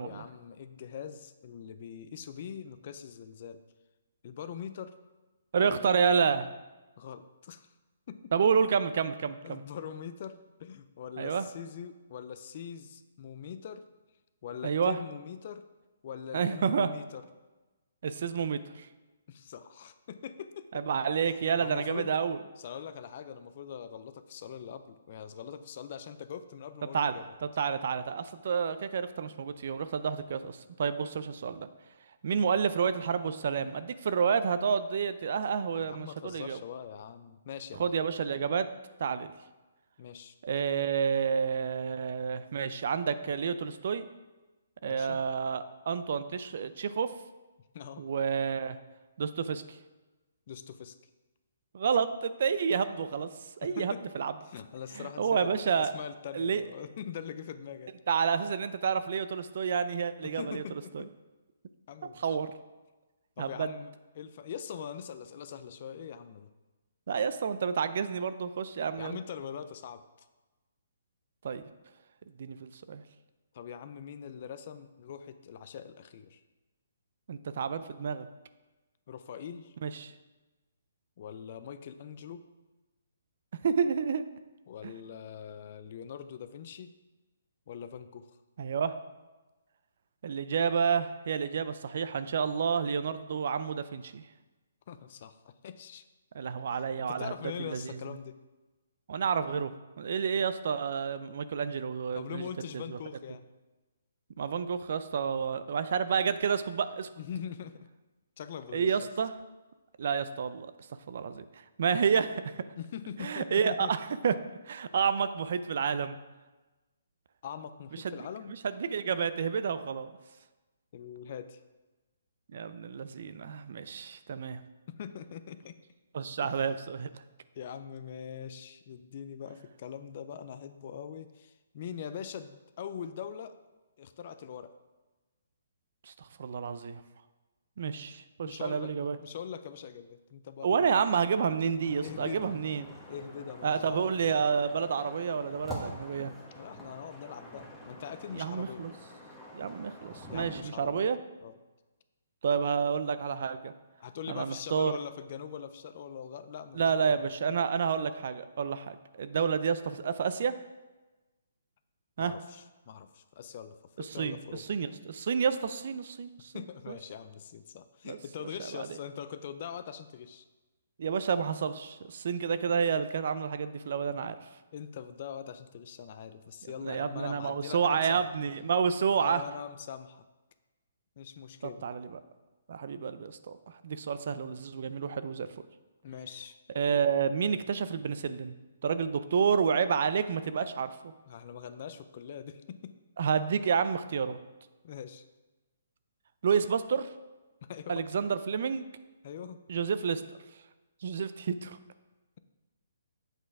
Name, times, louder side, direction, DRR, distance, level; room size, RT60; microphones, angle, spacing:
voice 1, 0.0-3.6 4.2-4.9 5.5-5.9 7.0-7.7 8.1-8.2 9.4-13.8 14.4-15.6 16.0-17.2 19.3-20.7 21.6-22.1 22.6-27.2 35.8-37.9 40.0-40.3 44.9-45.2 47.7-48.0 50.5-51.0 53.6-54.0 54.4-57.9 60.2-61.1 61.9-62.4 63.4-66.5 69.0-70.0 73.5-76.4 79.1-79.8 81.2-82.4 84.7-86.9 87.7-88.3 94.9-96.1 96.7-98.4 102.2-103.4 107.2-107.9 108.4-109.1 112.8-113.9 117.4-118.5 120.9-121.6 124.9-125.8 126.4-126.5 127.5-133.5 134.0-134.7 138.4-140.9 142.0-142.6 143.1-144.0 146.6-148.9 150.3-151.0 151.4-151.5 154.0-157.3 162.2-164.6 166.5-170.5 174.7-178.2 179.1-180.3 181.2-181.9 186.0-186.6 191.3-192.9 194.8-195.2 197.6-198.1 199.2-199.6, left 8 dB, 45° left, 11 dB, 0.4 m, -42 dB
voice 2, 5.5-6.5 8.3-9.6 11.2-11.5 14.6-15.0 16.3-16.9 18.0-18.9 20.7-22.4 26.9-27.1 27.6-31.7 32.2-36.6 37.8-38.7 39.0-39.3 40.4-44.1 44.8-47.1 48.0-48.8 49.2-49.8 51.7-53.3 53.6-54.3 55.0-55.9 56.3-56.6 58.1-60.6 60.9-61.0 62.2-62.5 63.4-63.7 67.1-69.2 71.4-71.6 72.4-73.0 77.3-78.3 79.8-80.1 83.6-84.2 88.6-88.9 90.2-94.2 96.3-97.3 97.6-98.0 99.1-99.7 100.0-102.5 102.7-103.0 104.4-107.1 108.7-109.3 110.0-110.7 111.1-111.4 111.8-112.5 113.2-114.3 114.7-116.2 118.0-118.1 118.6-120.1 122.5-124.6 126.1-127.1 136.1-137.0 137.8-139.2 140.6-142.9 143.6-146.3 148.3-148.9 149.5-151.2 152.4-153.7 154.3-155.0 156.8-160.5 162.2-162.3 164.0-167.0 168.0-168.2 168.7-168.9 171.0-174.4 176.8-179.4 181.8-182.2 182.7-183.6 183.8-185.5 186.8-188.5 188.8-191.1 193.2-194.4 196.4-197.1 197.9-198.9 199.7-200.2 201.0-201.8, right 6 dB, 60° right, 12 dB, 0.4 m, -29 dB
sound 1, 141.8-150.6, equal, 5° left, 1.2 m, -46 dB
7.9 x 4.2 x 4.7 m, 1.2 s
hypercardioid pair, 155°, 0 cm